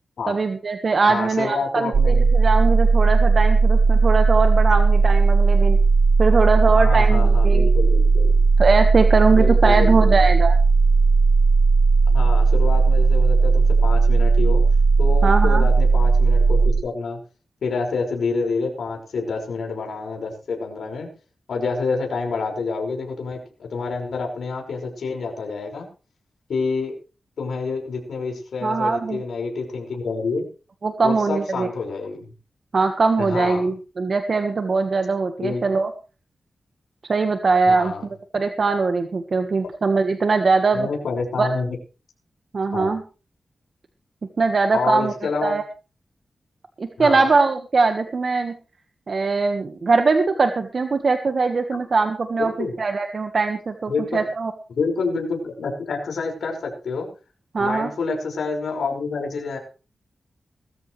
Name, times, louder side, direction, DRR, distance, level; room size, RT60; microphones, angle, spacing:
voice 1, 0.3-5.8 6.2-7.7 8.6-10.5 15.2-15.7 28.6-29.2 30.8-31.7 32.7-35.9 37.1-37.9 38.3-40.9 41.4-41.5 42.5-43.0 44.4-45.1 45.4-45.6 46.8-48.6 49.1-52.5 52.8-54.5 57.5-57.9, right 4 dB, 50° right, 7 dB, 1.5 m, -21 dB
voice 2, 1.1-2.3 6.7-8.4 9.3-10.2 12.1-14.6 15.0-17.2 17.6-21.1 21.5-25.9 26.5-26.9 27.4-30.4 31.0-32.3 33.2-33.7 35.4-35.6 37.7-38.1 40.7-41.8 42.7-42.9 44.7-45.6 47.0-47.3 52.4-52.7 53.9-54.2 54.7-57.1 57.6-59.6, left 4 dB, 90° left, 1 dB, 5.8 m, -28 dB
sound 1, 1.9-16.7, right 4 dB, 85° right, 2.8 m, -16 dB
20.0 x 14.0 x 3.3 m, 0.35 s
wide cardioid pair, 100°, 0 cm